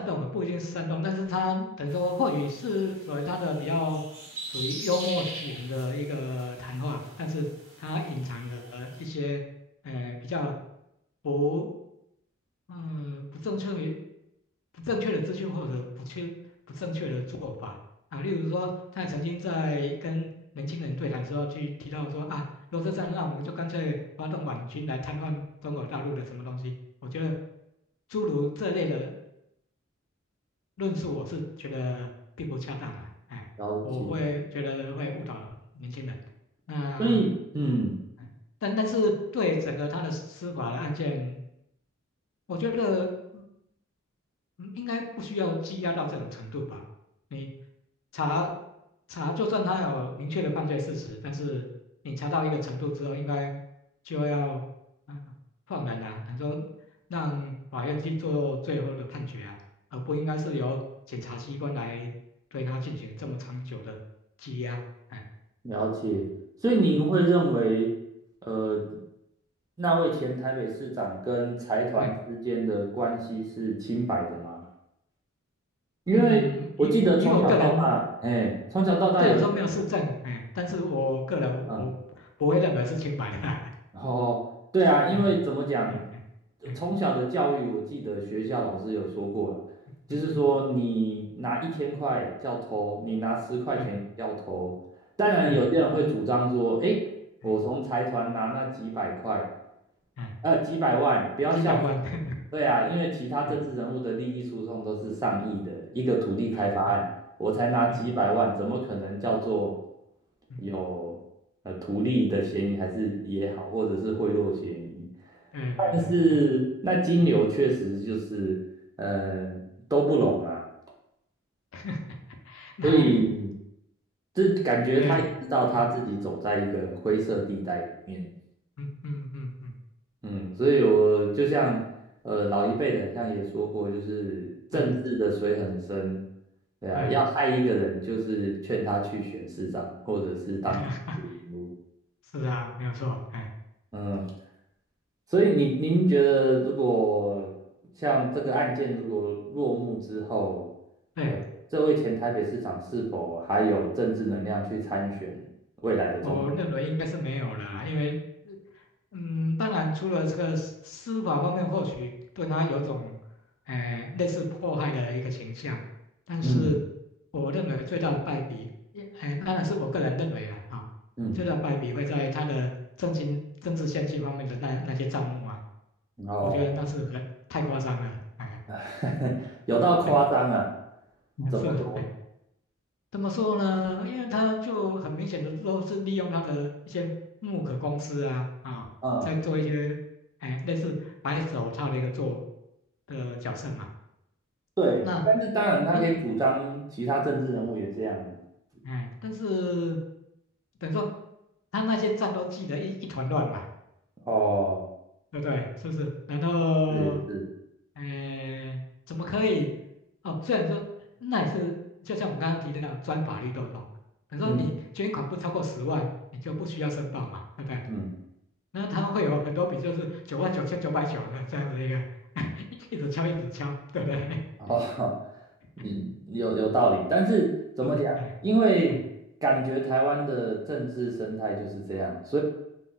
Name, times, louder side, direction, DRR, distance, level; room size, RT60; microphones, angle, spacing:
voice 1, 0.0-4.0 4.5-7.5 7.8-9.4 9.8-10.5 11.2-11.7 12.7-14.0 14.9-16.3 16.7-17.8 18.1-20.3 20.5-22.4 22.7-26.7 27.1-27.4 28.1-29.1 30.8-32.1 32.4-33.5 33.8-36.2 36.7-37.2 38.6-41.4 42.5-43.4 44.6-46.8 47.3-47.5 48.1-48.5 49.1-51.6 52.0-53.6 54.1-54.6 55.1-55.2 55.7-56.7 57.1-59.6 59.9-60.8 61.1-62.1 62.5-64.0 64.4-64.8 65.1-65.2 72.0-72.1 76.1-76.9 77.2-78.0 79.2-83.6 85.1-85.2 85.9-86.0 86.7-86.8 90.3-90.4 93.8-93.9 95.4-95.6 100.2-100.3 101.5-102.4 103.4-103.5 106.6-106.9 107.9-108.0 110.5-110.6 115.5-116.0 121.7-122.0 122.5-123.1 125.0-125.2 128.8-129.7 134.7-134.8 136.9-137.2 140.7-141.2 142.3-143.5 151.2-151.4 156.2-158.2 158.4-158.6 159.1-162.1 162.4-163.2 163.7-165.8 166.3-166.8 167.3-168.7 168.9-170.8 171.4-172.7 173.0-175.6 176.4-177.2 177.5-178.6 181.4-182.1 183.1-187.1 187.4-188.9 189.2-190.0 190.4-190.9 191.2-192.4 193.1-193.9 195.0-195.2 195.7-196.1 198.8-200.0 200.8-201.1 201.7-203.7 205.3-207.2 208.0-208.8 209.1-209.7 210.2-210.8 211.2-211.7 212.0-213.8 214.3-216.1 216.3-217.8 218.7-222.0 222.4-224.4 227.8-228.3, left 2 dB, 70° left, 4 dB, 0.4 m, -30 dB
sound 1, 1.9-9.0, right 2 dB, 80° right, 0.9 m, -42 dB
voice 2, 33.6-34.1 37.0-38.0 65.6-66.3 66.6-67.9 68.5-68.8 69.8-74.6 76.1-79.4 81.7-81.8 83.9-84.4 84.7-86.0 86.6-89.6 90.1-94.7 95.2-97.0 97.4-99.5 100.4-101.8 102.5-107.1 107.4-109.7 110.6-111.2 111.6-115.1 115.8-118.6 119.0-119.6 119.9-120.6 122.8-123.5 124.4-125.2 125.5-128.3 130.2-131.8 132.2-136.2 136.8-140.8 141.5-141.7 143.9-144.2 145.3-147.5 148.0-150.6 151.3-151.4 151.7-155.4 155.8-156.4 166.4-166.7 171.2-171.4 176.2-176.6 178.7-180.7 181.5-182.0 189.0-189.3 194.8-198.4 204.3-204.8 206.9-207.4 214.4-214.6 217.9-218.1 224.6-225.1 225.8-227.5 227.8-228.2 228.4-229.0 229.4-232.4, right 2 dB, 15° right, -2 dB, 0.4 m, -26 dB
2.0 x 2.0 x 3.7 m, 0.80 s
head